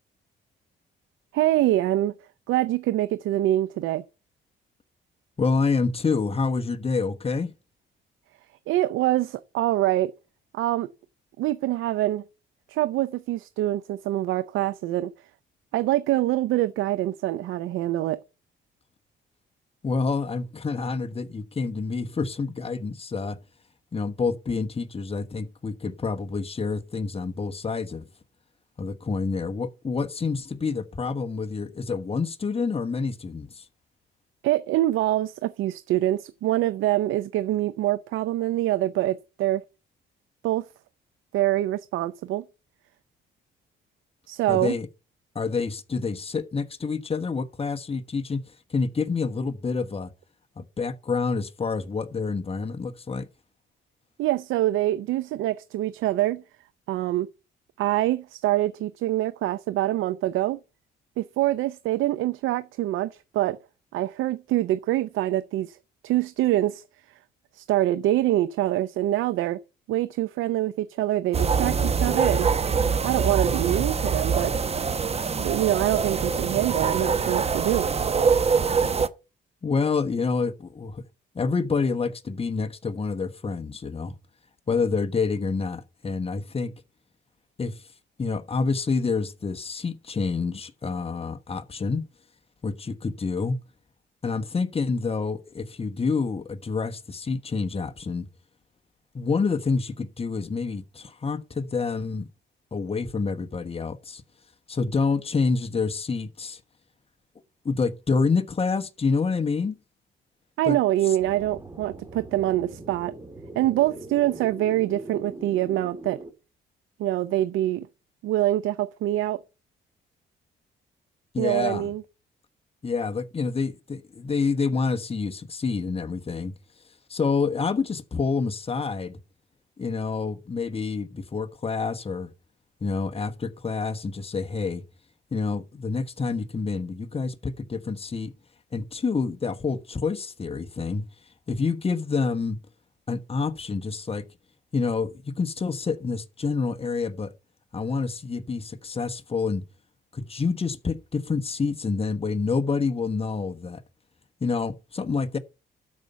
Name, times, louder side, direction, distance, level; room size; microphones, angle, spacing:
voice 1, 1.3-2.1 2.5-4.0 8.7-10.1 10.5-10.9 11.4-12.2 12.7-15.1 15.7-18.2 34.4-39.6 40.4-40.6 41.3-42.4 44.3-44.7 54.2-56.4 56.9-57.3 57.8-60.6 61.2-63.6 63.9-65.8 66.0-66.8 67.5-69.6 69.9-72.5 73.0-74.5 75.4-77.9 110.6-113.1 113.5-116.2 117.0-117.9 118.2-119.4 121.4-122.0, right 14 dB, 85° right, 0.6 m, -25 dB
voice 2, 5.4-7.5 19.8-23.4 23.9-28.1 28.8-33.6 44.5-44.9 45.3-48.4 48.7-50.1 50.6-53.3 79.6-81.0 81.3-84.1 84.7-86.7 87.6-87.8 88.2-92.0 92.6-93.6 94.2-98.3 99.1-102.3 102.7-104.2 104.7-106.6 107.6-109.7 110.6-110.8 121.3-121.9 122.8-126.5 127.1-129.2 129.8-132.3 132.8-134.8 135.3-138.3 138.7-141.0 141.5-142.6 143.1-144.2 144.7-147.3 147.7-149.6 150.1-153.8 154.4-155.4, left 4 dB, 30° left, 1.2 m, -27 dB
sound 1, 71.3-79.1, right 5 dB, 30° right, 0.9 m, -24 dB
sound 2, 111.2-116.3, right 2 dB, 15° right, 2.7 m, -41 dB
12.5 x 5.4 x 6.8 m
cardioid pair, 90°, 20 cm